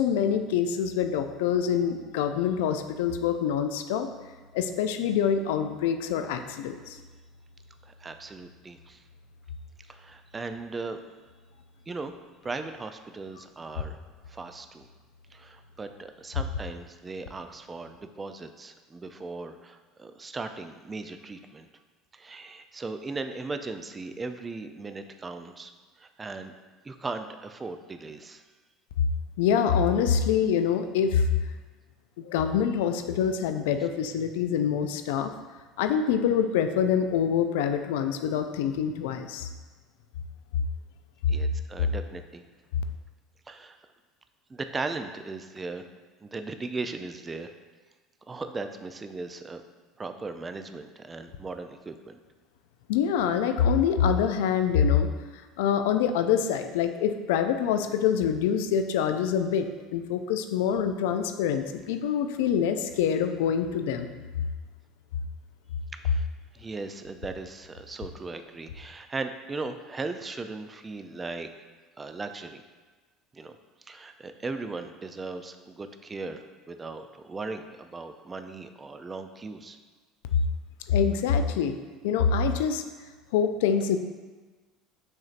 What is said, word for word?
Many cases where doctors in government hospitals work non-stop, especially during outbreaks or accidents. Absolutely. And uh, you know, private hospitals are fast too, but uh, sometimes they ask for deposits before uh, starting major treatment. So, in an emergency, every minute counts and you can't afford delays. Yeah, honestly, you know, if government hospitals had better facilities and more staff, I think people would prefer them over private ones without thinking twice. Yes, uh, definitely. The talent is there, the dedication is there. All that's missing is uh, proper management and modern equipment. Yeah, like on the other hand, you know, uh, on the other side, like if private hospitals reduce their charges a bit and focused more on transparency, people would feel less scared of going to them. Yes, uh, that is uh, so true. I agree. And you know, health shouldn't feel like a luxury. You know, Uh, everyone deserves good care without worrying about money or long queues. Exactly. You know, I just hope things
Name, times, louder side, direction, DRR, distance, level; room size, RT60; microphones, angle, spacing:
voice 1, 0.0-4.1 4.5-7.0 29.4-31.3 32.2-35.3 35.8-39.5 52.9-55.1 55.6-64.1 80.9-81.8 82.0-82.8 83.3-84.0, left 7 dB, 80° left, 8 dB, 0.3 m, -25 dB
voice 2, 7.9-9.0 9.9-11.0 11.9-12.1 12.4-14.0 14.3-14.9 15.3-21.7 22.1-25.7 26.0-26.5 26.8-28.4 41.3-42.4 43.5-43.8 44.5-45.9 46.2-47.5 48.3-49.6 50.0-52.2 66.0-66.3 66.5-71.5 72.0-72.6 73.3-73.6 73.9-79.8, right 3 dB, 25° right, 8 dB, 0.4 m, -38 dB
6.3 x 3.1 x 2.5 m, 1.3 s
hypercardioid pair, 85°, 0 cm